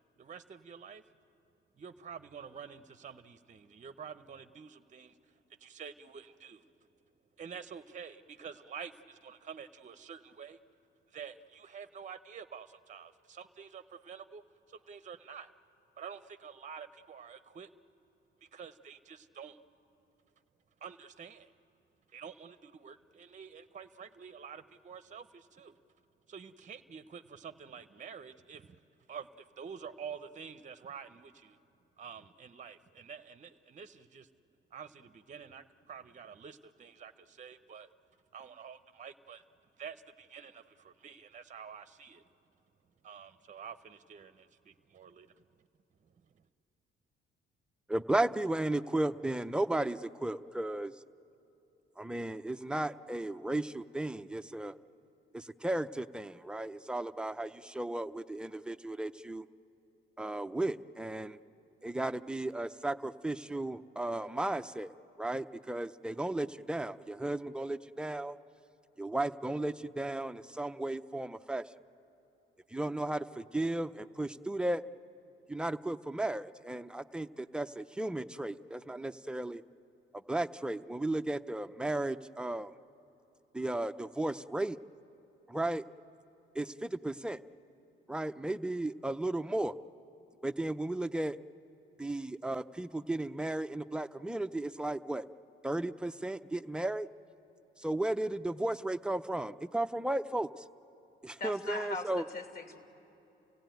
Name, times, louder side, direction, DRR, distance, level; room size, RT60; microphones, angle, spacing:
voice 1, 0.2-1.1 1.7-6.9 7.4-10.6 11.1-14.4 14.7-15.5 16.0-17.7 18.4-19.6 20.8-21.5 22.1-25.8 26.3-28.8 29.1-31.6 32.0-34.3 34.7-37.9 38.3-39.4 39.8-42.2 43.0-45.4 46.0-46.4, right 7 dB, 40° right, 12 dB, 0.8 m, -48 dB
voice 2, 47.9-50.9 52.0-54.7 55.3-59.5 60.2-61.4 61.8-68.4 69.0-71.6 72.7-74.8 75.5-79.6 80.3-82.7 83.5-84.8 85.5-85.8 86.5-87.4 88.1-89.7 90.4-91.4 92.0-95.2 95.6-97.1 97.8-100.6 101.2-102.2, right 1 dB, 5° right, 10 dB, 0.6 m, -35 dB
voice 3, 101.4-102.8, left 2 dB, 50° left, 4 dB, 2.8 m, -40 dB
29.5 x 16.5 x 9.2 m, 2.9 s
cardioid pair, 90°, 20 cm